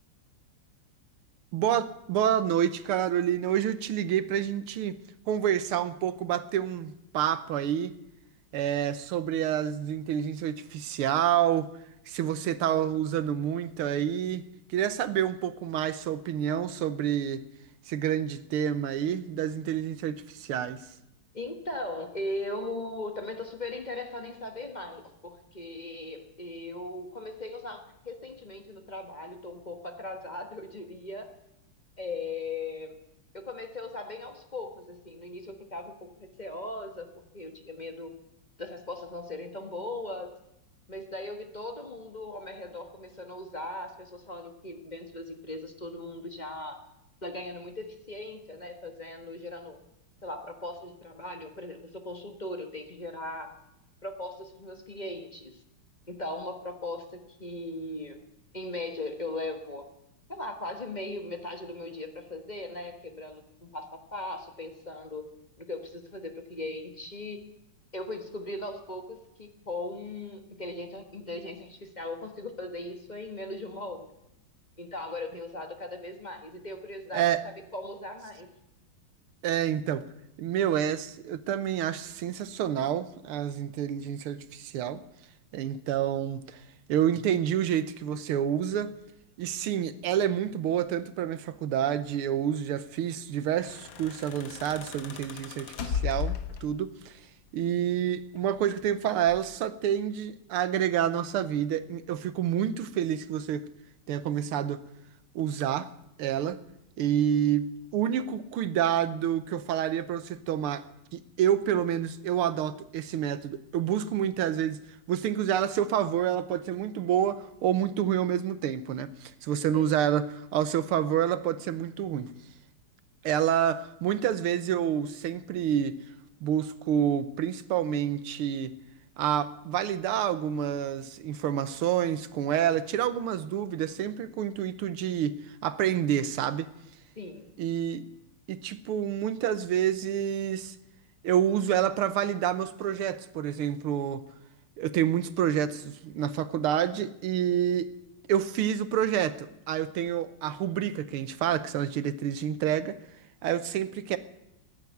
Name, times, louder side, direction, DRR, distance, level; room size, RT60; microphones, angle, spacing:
voice 1, 1.5-5.0 5.3-7.9 8.5-11.7 12.1-14.4 14.7-17.4 17.9-20.8 77.1-77.4 79.4-80.1 80.4-85.0 85.5-86.6 86.9-88.9 89.4-97.2 97.5-103.7 104.1-104.8 105.4-105.9 106.2-106.6 107.0-110.8 111.1-114.8 115.1-122.3 123.2-125.9 126.4-128.7 129.2-136.7 137.6-138.0 138.5-140.8 141.2-144.2 144.8-147.9 148.3-153.0 153.4-154.2, right 10 dB, 85° right, 14 dB, 1.8 m, -28 dB
voice 2, 21.3-31.4 32.0-33.0 33.3-38.1 38.6-40.3 40.9-46.8 47.2-49.8 50.2-53.5 54.0-55.6 56.1-58.2 58.5-59.9 60.3-65.3 65.6-67.5 67.9-74.1 74.8-78.5 119.6-119.9 137.2-137.5, left 2 dB, 25° left, 6 dB, 1.2 m, -38 dB
sound 1, 93.4-97.0 98.1-98.8 99.3-99.6, left 8 dB, 65° left, 1.9 m, -36 dB
14.0 x 10.5 x 9.2 m, 0.85 s
omnidirectional pair, 2.4 m